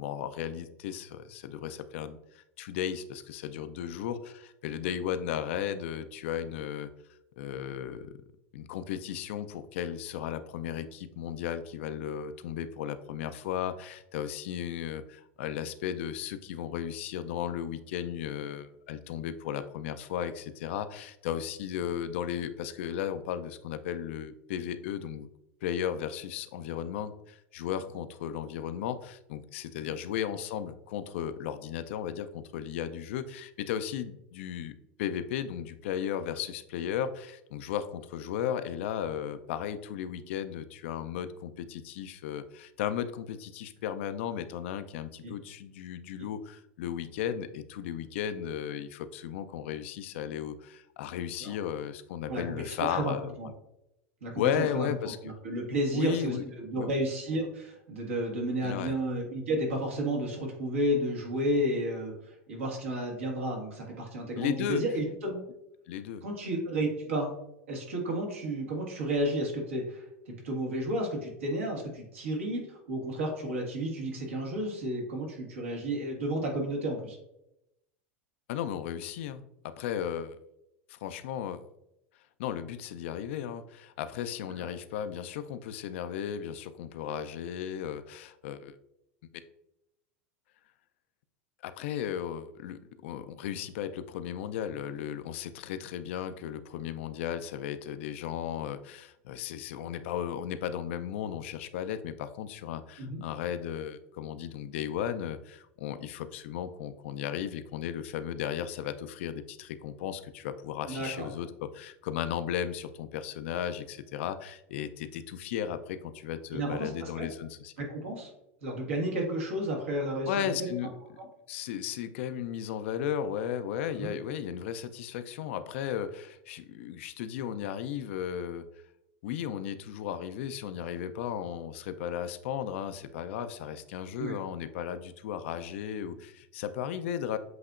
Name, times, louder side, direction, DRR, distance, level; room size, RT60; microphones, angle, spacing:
voice 1, 0.0-6.9 7.4-8.2 8.5-25.3 25.6-53.3 54.4-55.2 55.9-56.4 56.7-56.9 58.6-58.9 64.4-64.8 65.9-66.2 78.5-80.4 80.9-81.6 82.4-88.7 89.3-89.4 91.6-117.7 120.3-120.9 121.5-128.7 129.2-137.4, left 9 dB, 70° left, 11 dB, 0.4 m, -35 dB
voice 2, 52.3-53.1 53.4-53.5 54.2-54.9 55.2-65.4 66.2-67.3 67.7-77.2 84.6-84.7 103.0-103.2 110.9-111.3 116.5-117.3 117.8-118.3 118.6-120.5 121.2-121.3 124.0-124.1 134.2-134.4, right 1 dB, 85° right, 0 dB, 1.6 m, -32 dB
7.7 x 2.8 x 2.4 m, 0.83 s
hypercardioid pair, 100°, 7 cm